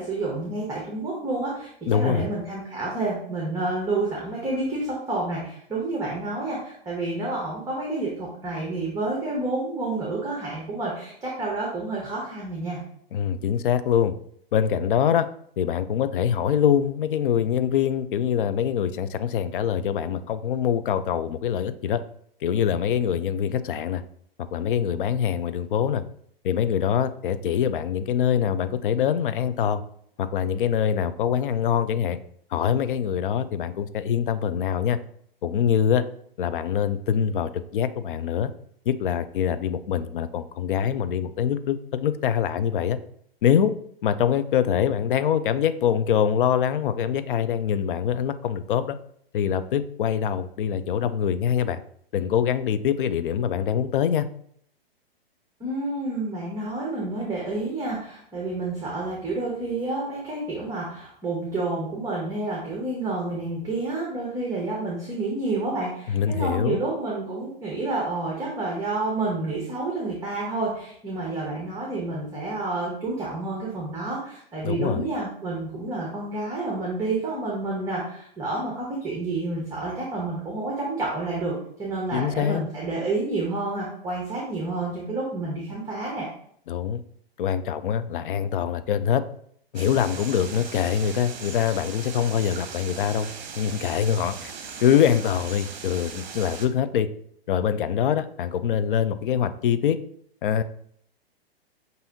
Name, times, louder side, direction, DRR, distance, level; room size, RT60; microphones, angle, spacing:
voice 1, 0.0-12.8 55.6-86.3, right 2 dB, 10° right, -4 dB, 0.9 m, -29 dB
voice 2, 1.9-2.2 13.1-14.1 14.5-15.3 15.6-22.0 22.4-24.0 24.5-26.0 26.4-29.8 30.2-32.2 32.5-35.0 35.4-36.0 36.4-38.5 38.9-43.0 43.4-43.7 44.0-49.0 49.3-51.8 52.1-54.3 66.1-66.8 74.6-75.1 82.1-82.6 86.7-87.0 87.4-89.2 89.7-93.3 93.6-94.5 94.8-97.1 97.5-100.0 100.4-100.6, left 8 dB, 60° left, 12 dB, 0.5 m, -24 dB
sound 1, 89.7-96.7, right 6 dB, 50° right, 0.8 m, -39 dB
6.9 x 2.6 x 2.7 m, 0.65 s
hypercardioid pair, 120°, 30 cm